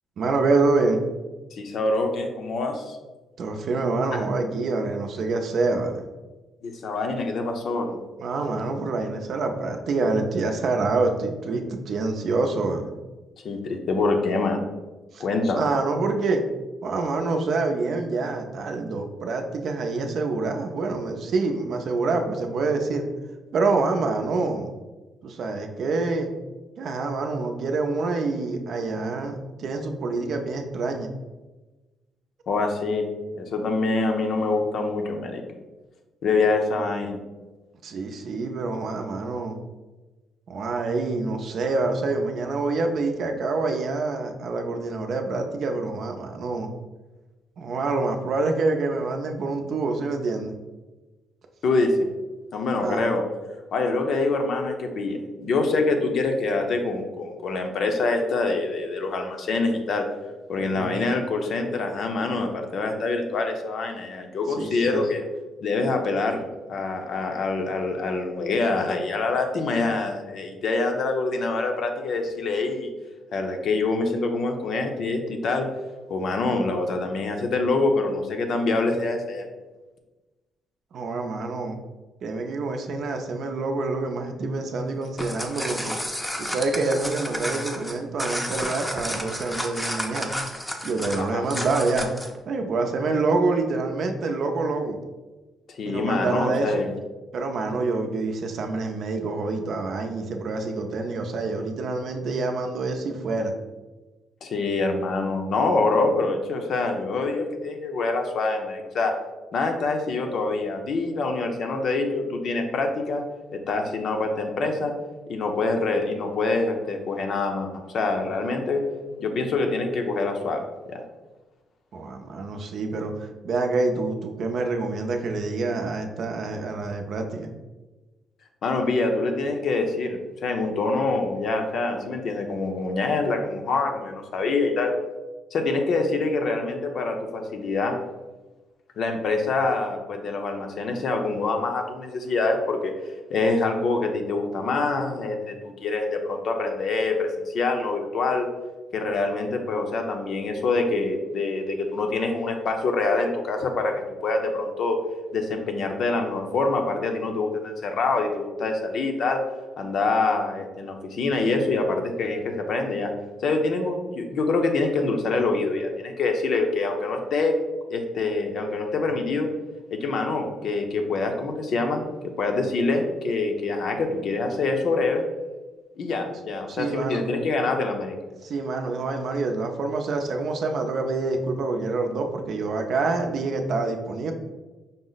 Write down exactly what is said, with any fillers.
Mano, que todo bien. Sí, sabro, ¿qué? ¿Cómo vas? Todo firme, mano. Aquí, vale. No sé qué hacer, vale. ¿Y esa vaina qué te pasó, bro? Ah, mano, por la vaina esa de la práctica, vale. Estoy azarado, estoy triste, estoy ansioso, vale. Sí, triste, ¿por qué, mano? O Cuéntame. sea, no porque, ah, mano, o sea, bien, ya, tal, dos prácticas ahí aseguradas. Bueno, me- sí, me aseguradas, pues se puede decir. Pero, ah, mano, tú sabes que, que, ajá, mano, uno quiere una y allá tienen sus políticas bien extrañas. O así, eso también a mí no me gusta mucho, marica. Previa a esa vaina. Sí, sí, pero, ah, mano. Ay, no sé, o sea, yo mañana voy a pedir cacao allá a la coordinadora de práctica, pero mamá, no, no, lo más probable es que, que me manden por un tubo, ¿sí me entiendes? Tú dices, no me lo Claro, creo. Oye, yo lo que digo, hermano, es que pille. Yo sé que tú quieres quedarte con, con, con la empresa esta de, de, de los almacenes y tal, porque en la vaina del call center, ajá, mano, aparte va a estar virtual esa vaina, ya. Yo sí, considero sí, que debes apelar a, a, al, al, al, juegue, a, a la lástima ya, y te allá anda la coordinadora de práctica y decirle, hey, la verdad es que yo me siento cómodo con esto y esto y tal, o mano, la otra también hace el logo, pero no sé qué tan viable sea esa ya. no, mano, créeme que con esa vaina de hacerme el loco es lo que más estoy pensando y considerando, porque tú sabes que ya tengo que mandar el documento a no entregar a las doce de la mañana, yo todavía no lo he Ajá. mandado ya, o sea, yo puedo hacerme el loco, literalmente, el loco, loco, y Sí, no mandar mano, o nada de eso. sea, Pero, mano, yo, yo hice exámenes médicos hoy, toda vaina, hice pruebas psicotécnicas, o sea, yo literalmente ya mando eso y fuera. sí, hermano. No, bro, pero hecho, o sea, yo digo que tienes que jugar a suave, marico. O sea, nada está decidido todavía. A ti la universidad no te ha dicho, tú tienes práctica, estás asignado para esta empresa y no puedes, re- y no puedes este, coger nada más. O sea, realmente yo pienso que tienes que coger a suave, ya. Oh, mano, sí, pero ve acá y tú, tú qué me recomiendas que le diga a esta, a, a la de práctica. Mano, pilla, tú le tienes que decir, o sea, en un tono, ya, o sea, ¿sí me entiendes? Como, como ñerda, como, ah, como yo no sabía y tal. O sea, tienes que decirle que realmente para tu facilidad la empresa pues, de los almacenes se acomoda más a tus necesidades porque es algo que a ti te gusta más, este, tú quieres de pronto aprender presencial, no virtual, que realmente, pues, o sea, también eso de que, de, de que tú no tienes un espacio real en tu casa para que tú puedas de pronto desempeñarte de la mejor forma, aparte a ti no te gusta estar encerrado, a ti te gusta de salir y tal, andar este, en la oficina y eso, y aparte es que, es que se aprende ya. O sea, yo, tienen, yo, yo creo que tienes que endulzar el oído ya, tienes que decirle que aunque no esté este, aunque no esté permitido, hecho, mano, que, que puedas, ¿cómo que se llama? Que puedas decirle que, que, ajá, que tú quieres hacer eso breve y ya, ya, o sea, Sí, si me entiendes, mano, tienes que ganarte la América. sí, mano, no, ay, Mario, de todas formas, o sea, sea como sea, me toca pedir disculpas a cualquiera de los dos, porque yo acá dije que estaba disponible.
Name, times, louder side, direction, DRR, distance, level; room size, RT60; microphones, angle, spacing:
voice 1, 0.2-1.0 3.4-6.0 8.2-12.9 15.1-15.2 15.5-16.4 16.8-23.0 23.5-24.7 25.2-26.3 26.8-31.1 37.8-39.6 40.5-46.7 47.6-50.6 52.8-53.1 60.6-60.9 64.6-65.0 80.9-81.8 82.2-86.0 86.4-90.3 90.8-92.1 92.5-95.0 95.9-96.8 97.3-103.5 121.9-127.5 176.7-177.2 178.4-184.3, right 3 dB, 65° right, 4 dB, 0.5 m, -26 dB
voice 2, 1.5-3.0 6.6-8.0 13.4-14.7 15.2-15.7 32.5-33.1 33.3-35.4 36.2-37.2 51.6-52.0 52.5-53.2 53.7-60.1 60.5-65.3 65.6-66.4 66.7-72.9 73.3-75.7 76.1-79.5 91.2-91.4 95.7-96.9 104.4-109.1 109.5-113.2 113.5-114.9 115.3-118.8 119.2-121.0 128.6-134.9 135.5-138.0 139.0-142.9 143.3-148.5 148.9-155.0 155.3-159.4 159.8-163.1 163.4-167.5 167.9-169.5 169.9-172.1 172.4-175.2 176.0-178.2, left 3 dB, 65° left, 4 dB, 0.6 m, -25 dB
sound 1, 85.0-92.4, equal, 10° left, 0.5 m, -31 dB
5.2 x 2.1 x 3.9 m, 1.2 s
cardioid pair, 90°, 0 cm